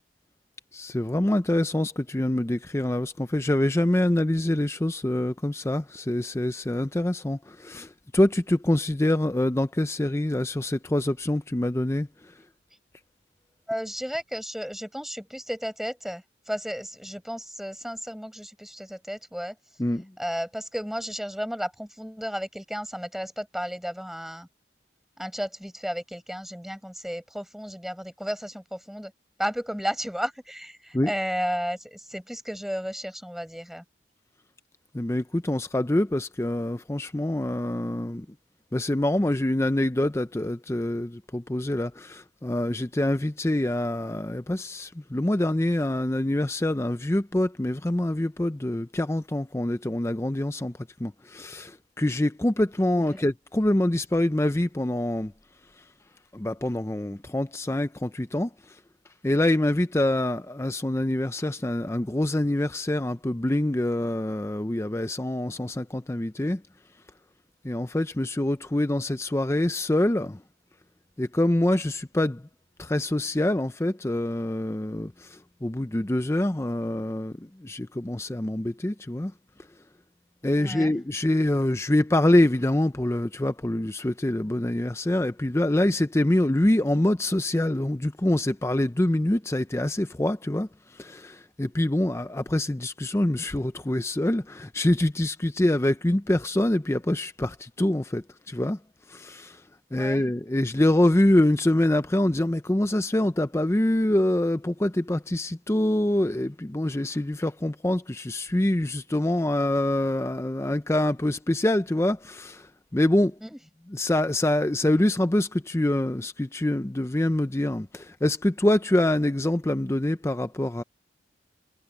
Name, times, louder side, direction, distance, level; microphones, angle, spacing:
voice 1, 0.7-12.1 19.8-20.0 30.9-31.1 34.9-38.3 38.7-50.7 51.0-55.3 56.3-58.5 59.2-66.6 67.6-70.4 71.2-72.4 72.8-77.4 77.6-79.3 80.4-90.7 91.0-98.8 99.1-99.6 99.9-112.7 112.9-113.3 113.9-120.8, left 1 dB, 15° left, 0.5 m, -25 dB
voice 2, 13.7-19.6 20.2-24.5 25.2-29.1 29.4-33.8 53.1-53.2 80.6-81.0 100.0-100.2 113.4-113.6, equal, ahead, 7.7 m, -33 dB
head